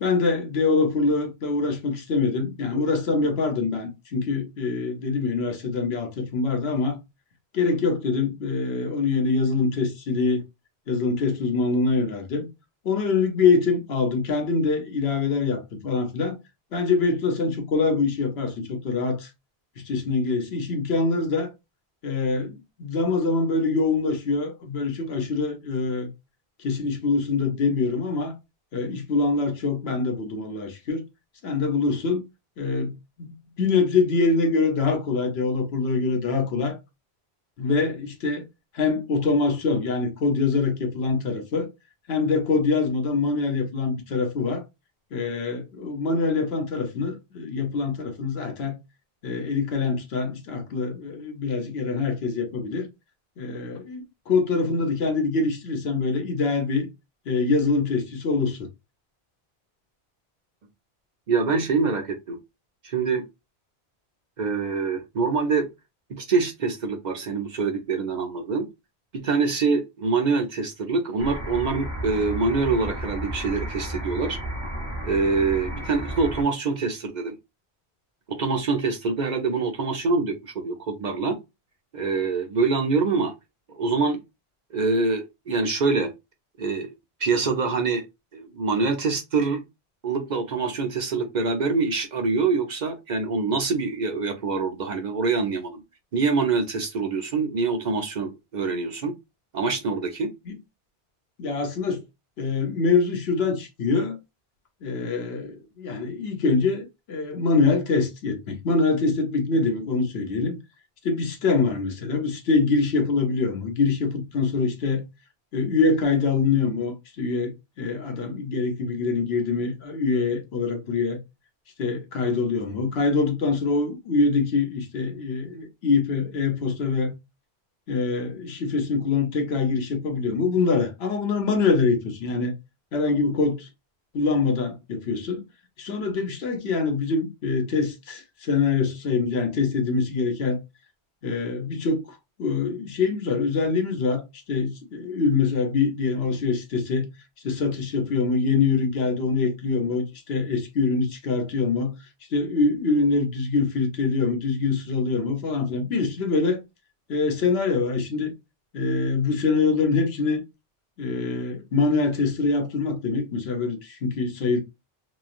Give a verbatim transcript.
Ben de developerlıkla uğraşmak istemedim. Yani uğraşsam yapardım ben. Çünkü e, dedim ya üniversiteden bir altyapım vardı ama gerek yok dedim. E, onun yerine yazılım testçiliği, yazılım test uzmanlığına yöneldim. Ona yönelik bir eğitim aldım. Kendim de ilaveler yaptım falan filan. Bence Beytullah sen çok kolay bu işi yaparsın. Çok da rahat üstesinden gelirsin. İş imkanları da e, zaman zaman böyle yoğunlaşıyor. Böyle çok aşırı e, kesin iş bulursun da demiyorum ama e, iş bulanlar çok. Ben de buldum Allah'a şükür. Sen de bulursun. E, Bir nebze diğerine göre daha kolay, developerlara göre daha kolay ve işte hem otomasyon yani kod yazarak yapılan tarafı hem de kod yazmadan manuel yapılan bir tarafı var. E, Manuel yapan tarafını, yapılan tarafını zaten e, eli kalem tutan, işte aklı e, birazcık eren herkes yapabilir. E, Kod tarafında da kendini geliştirirsen böyle ideal bir e, yazılım testisi olursun. Ya ben şeyi merak ettim. Şimdi e, normalde iki çeşit testerlık var senin bu söylediklerinden anladığım. Bir tanesi manuel testerlık. Onlar onlar e, manuel olarak herhalde bir şeyleri test ediyorlar. E, bir tanesi de otomasyon tester dedim. Otomasyon tester'da herhalde bunu otomasyona mı dökmüş oluyor kodlarla? E, böyle anlıyorum ama o zaman e, yani şöyle e, piyasada hani manuel testerlıkla otomasyon testerlık beraber mi iş arıyor yoksa yani onun nasıl bir yapı var orada? Hani ben orayı anlayamadım. Niye manuel tester oluyorsun? Niye otomasyon öğreniyorsun? Amaç ne oradaki? Ya aslında e, mevzu şuradan çıkıyor. E, yani ilk önce e, manuel test etmek. Manuel test etmek ne demek onu söyleyelim. İşte bir sistem var mesela. Bu siteye giriş yapılabiliyor mu? Giriş yapıldıktan sonra işte e, üye kaydı alınıyor mu? İşte üye e, adam gerekli bilgilerin girdi mi? Üye olarak buraya işte kaydoluyor mu? Kaydolduktan sonra o üyedeki işte e, e-posta ve e, şifresini kullanıp tekrar giriş yapabiliyor mu? Bunları. Ama bunları manuel yapıyorsun. Yani herhangi bir kod kullanmadan yapıyorsun. Sonra demişler ki yani bizim e, test senaryosu sayımız yani test edilmesi gereken e, birçok e, şeyimiz var, özelliğimiz var. İşte e, mesela bir diyelim alışveriş sitesi işte satış yapıyor mu, yeni ürün geldi onu ekliyor mu, işte eski ürünü çıkartıyor mu, işte ürünleri düzgün filtreliyor mu, düzgün sıralıyor mu falan filan. Bir sürü böyle e, senaryo var. Şimdi e, bu senaryoların hepsini e, manuel testere yaptırmak demek. Mesela böyle düşün ki sayı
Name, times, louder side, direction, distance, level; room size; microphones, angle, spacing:
voice 1, 0.0-7.0 7.5-10.4 10.9-12.5 12.8-16.4 16.7-19.3 19.8-21.5 22.0-26.1 26.6-28.3 28.7-31.0 31.4-32.2 32.6-36.8 37.6-38.4 38.7-41.7 42.1-44.6 45.1-48.7 49.2-52.9 53.4-56.9 57.3-58.7 100.5-100.6 101.4-102.0 102.4-104.2 104.8-110.6 111.0-115.0 115.5-121.2 121.8-127.1 127.9-132.5 132.9-133.7 134.1-135.4 135.8-140.6 141.2-144.2 144.5-147.1 147.4-152.0 152.3-156.6 157.1-158.3 158.7-160.4 161.0-164.6, left 4 dB, 80° left, 1.0 m, -24 dB
voice 2, 61.3-62.4 62.8-63.2 64.4-65.7 66.1-68.7 69.1-74.4 75.0-77.4 78.3-81.4 81.9-83.3 83.7-84.2 84.7-86.1 86.6-86.9 87.2-88.1 88.3-89.6 90.0-95.8 96.1-99.1 99.5-100.3, right 4 dB, 55° right, 0.6 m, -25 dB
sound 1, 71.2-76.4, right 1 dB, 25° right, 0.9 m, -33 dB
3.0 x 2.3 x 2.4 m
omnidirectional pair, 1.1 m